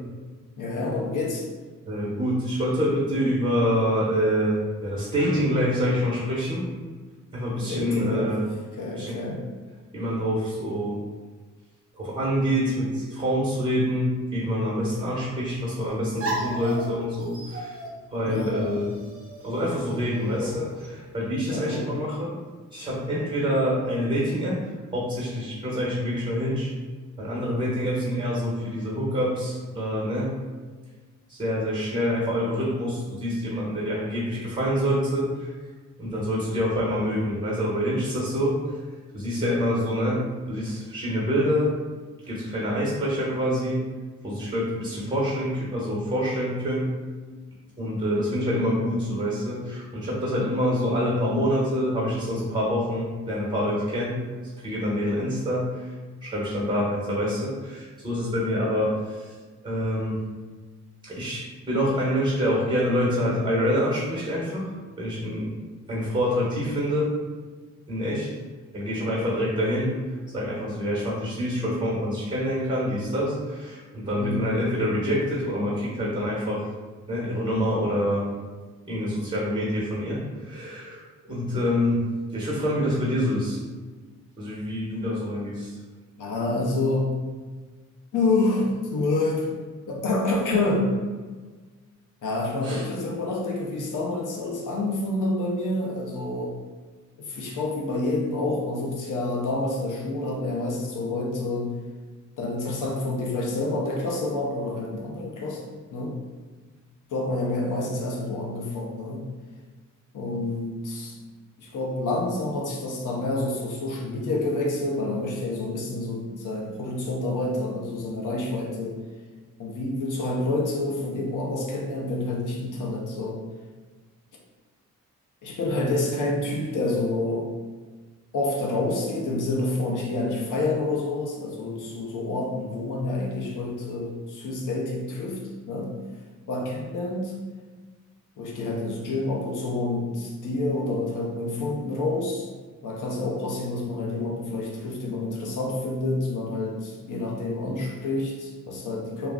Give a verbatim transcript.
Ja, ja, worum geht's? Äh, gut, ich wollte heute mit dir über äh, ja, das Dating-Life, sage ich mal, sprechen. Einfach ein bisschen, Dating Life. äh, Okay, okay. wie man drauf so drauf angeht, mit Frauen zu reden, wie man am besten anspricht, was man am besten so tun sollte und so. Weil, Ja, ja. äh, also einfach so reden, weißt du? Weil wie ich das eigentlich immer mache, ich habe entweder eine Dating-App, hauptsächlich, ich benutze eigentlich wirklich nur Hinge, weil andere Dating-Apps sind eher so für diese Hookups oder, ne? Sehr, sehr schnell einfach Algorithmus. Du siehst jemanden, der dir angeblich gefallen sollte und dann sollst du die auf einmal mögen. Weißt du, aber bei Hinge ist das so, du siehst ja immer so, ne, du siehst verschiedene Bilder, gibt so kleine Eisbrecher quasi, wo sich Leute ein bisschen vorstellen, kö- also vorstellen können. Und äh, das finde ich halt immer gut, so weißt du. Und ich habe das halt immer so alle paar Monate, habe ich das dann so ein paar Wochen, lerne ein paar Leute kennen, kriege dann ihre Insta, schreibe ich dann da weiter, weißt du. So ist es bei mir, aber ähm, ich bin auch ein Mensch, der auch gerne Leute halt I R L anspricht einfach. Wenn ich 'n eine Frau attraktiv finde, in echt, dann gehe ich auch einfach direkt dahin, sage einfach so: „Ja, ich fand dich süß, ich wollte fragen, ob man sich kennenlernen kann“, dies, das. Und dann wird man halt entweder rejected oder man kriegt halt dann einfach, ne, ihre Nummer oder irgend 'ne soziale Medie von ihr. Und, ähm, ja, ich würde fragen, wie das bei dir so ist. Also, wie wie du da so rangehst. Also, oh, tut mir leid. Ja, ich meine, wenn ich jetzt darüber nachdenke, wie es damals alles angefangen hat bei mir, also ich glaube, wie bei jedem auch, man sucht sich ja damals in der Schule, hat man ja meistens so Leute dann interessant gefunden, die vielleicht selber in der Klasse waren oder halt in anderen Klassen, ne? So hat man ja me- meistens erstmal so angefangen, ne? Und ich glaube, langsam hat sich das dann mehr so zu Social Media gewechselt, weil man möchte ja so ein bisschen so seinen Horizont erweitern, also seine Reichweite. Und wie willst du halt Leute von irgendwo anders kennenlernen, wenn halt nicht Internet so? Ich bin halt jetzt kein Typ, der so oft rausgeht, im Sinne von, ich gehe ja nicht feiern oder sowas, also zu so Orten, wo man ja eigentlich Leute fürs Dating trifft, ne? Oder kennenlernt. Wo ich gehe halt ins Gym ab und zu mit dir oder mit halt meinen Freunden raus. Da kann es ja auch passieren, dass man halt jemanden vielleicht trifft, den man interessant findet und dann halt je nachdem anspricht, was halt die Körper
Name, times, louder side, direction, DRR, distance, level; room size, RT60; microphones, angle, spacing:
voice 1, 0.6-1.5 7.6-8.3 8.7-9.4 18.3-18.8 21.5-21.8 47.3-47.4 74.2-74.5 86.2-87.1 88.1-89.5 89.9-90.9 92.2-96.5 97.2-101.7 102.4-106.1 107.1-109.2 110.1-111.2 111.6-119.0 119.6-123.4 125.4-127.5 128.3-135.4 135.7-135.9 136.5-137.3 138.4-142.5 142.8-149.3, left 2 dB, 70° left, 0 dB, 0.7 m, -28 dB
voice 2, 1.9-6.6 7.3-8.4 9.0-9.2 9.9-11.0 12.0-17.7 18.1-19.0 19.4-22.4 22.7-24.6 24.9-26.7 27.2-30.3 31.3-35.5 36.0-38.8 39.1-41.7 42.3-43.9 44.2-46.9 47.8-54.2 54.6-55.8 56.2-59.3 59.6-60.2 61.0-64.7 65.0-65.5 65.9-67.1 67.9-68.3 68.7-70.0 70.3-76.6 77.1-78.3 78.8-82.1 82.3-83.6 84.4-85.8 92.6-92.8, equal, 15° right, -5 dB, 1.0 m, -26 dB
sound 1, 15.9-20.9, right 2 dB, 45° right, 0.7 m, -36 dB
2.4 x 2.2 x 3.5 m, 1.4 s
cardioid pair, 55°, 32 cm